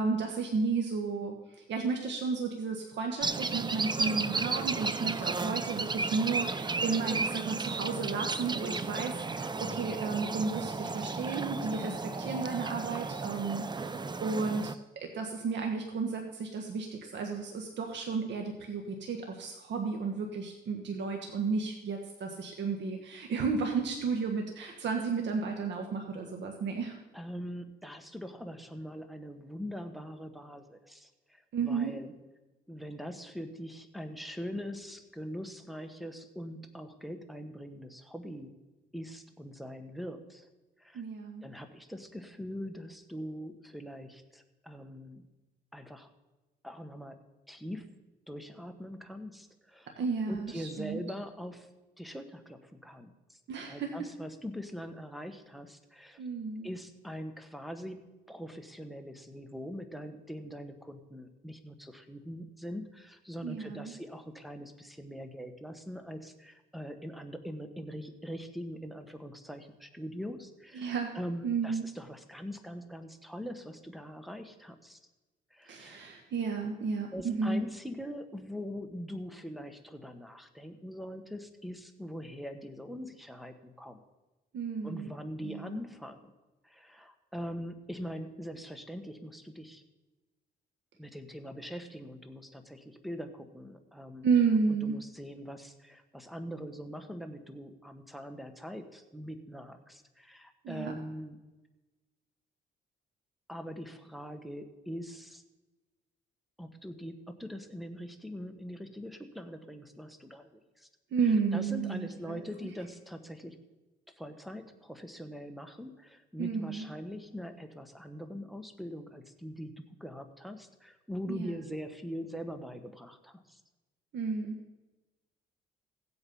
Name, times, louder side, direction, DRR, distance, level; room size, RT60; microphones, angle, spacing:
voice 1, 0.0-27.0 31.5-32.0 40.9-41.4 49.9-51.0 53.5-54.0 56.2-56.7 63.4-63.9 70.7-71.2 71.4-71.9 75.7-77.6 84.5-85.1 85.4-85.8 94.2-94.9 100.6-100.9 111.1-112.4 116.4-116.9 121.3-121.5 124.1-124.6, right 5 dB, 65° right, 3 dB, 1.4 m, -33 dB
sound 1, 3.2-14.7, right 3 dB, 20° right, 0.6 m, -34 dB
voice 2, 27.1-32.1 32.7-38.5 38.9-40.5 40.8-41.0 41.4-45.2 45.7-46.1 46.6-47.2 47.5-47.9 48.3-53.4 53.7-56.2 56.6-75.0 75.5-76.1 77.1-84.0 84.8-86.3 86.6-89.8 91.0-94.3 94.8-101.4 103.5-105.4 106.6-110.9 111.5-113.6 114.1-123.6, equal, ahead, 7 dB, 1.4 m, -42 dB
16.0 x 8.1 x 5.5 m, 1.1 s
cardioid pair, 90°, 20 cm